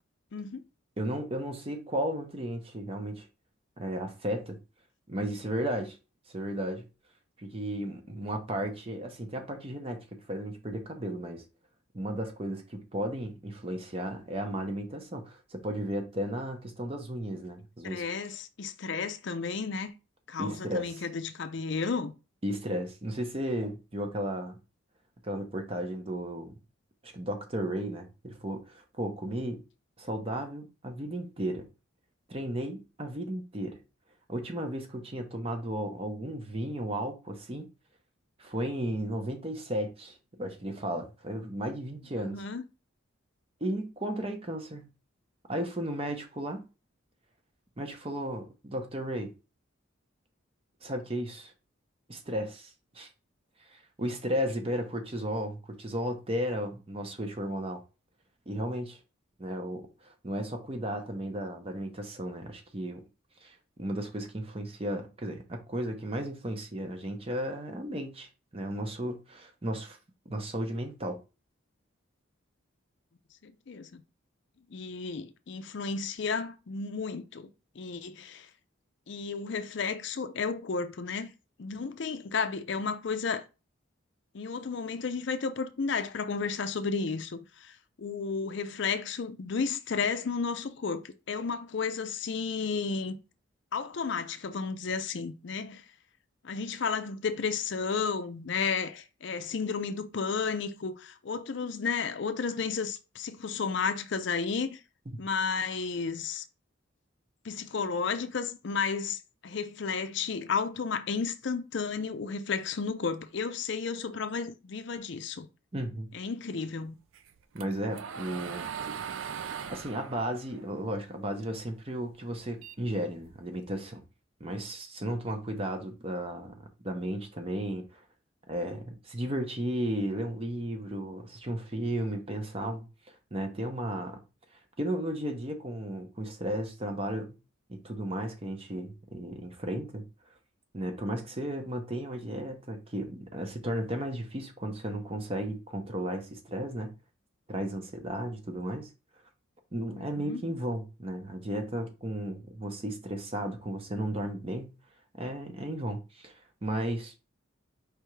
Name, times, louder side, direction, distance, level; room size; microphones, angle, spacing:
voice 1, 0.3-0.6 17.8-19.9 20.3-22.1 42.2-42.6 73.4-74.0 74.7-77.5 77.8-78.5 79.1-81.3 81.6-83.4 84.3-87.7 88.0-93.2 93.7-95.8 96.4-104.8 105.2-106.4 107.4-115.5 116.1-117.0 149.9-150.4, left 5 dB, 60° left, 0.5 m, -33 dB
voice 2, 1.0-3.3 3.8-4.6 5.1-6.0 6.3-6.9 7.4-11.4 11.9-18.0 20.4-21.0 22.4-24.6 25.2-26.6 27.0-29.6 30.0-31.7 32.3-33.8 34.3-37.7 38.4-42.4 43.6-44.9 45.5-46.6 47.8-49.3 50.8-51.5 52.1-53.1 53.7-57.8 58.5-59.0 59.4-63.0 63.4-70.0 70.3-71.2 105.1-105.2 115.7-116.1 117.5-118.7 119.7-124.0 124.4-126.5 126.8-128.0 128.5-134.2 134.8-137.4 137.7-140.1 140.7-146.9 147.5-148.9 149.7-154.7 155.2-157.3, right 1 dB, 30° right, 0.8 m, -34 dB
sound 1, 117.1-121.7 122.0-123.6, right 7 dB, 75° right, 0.4 m, -40 dB
4.8 x 3.4 x 3.2 m
head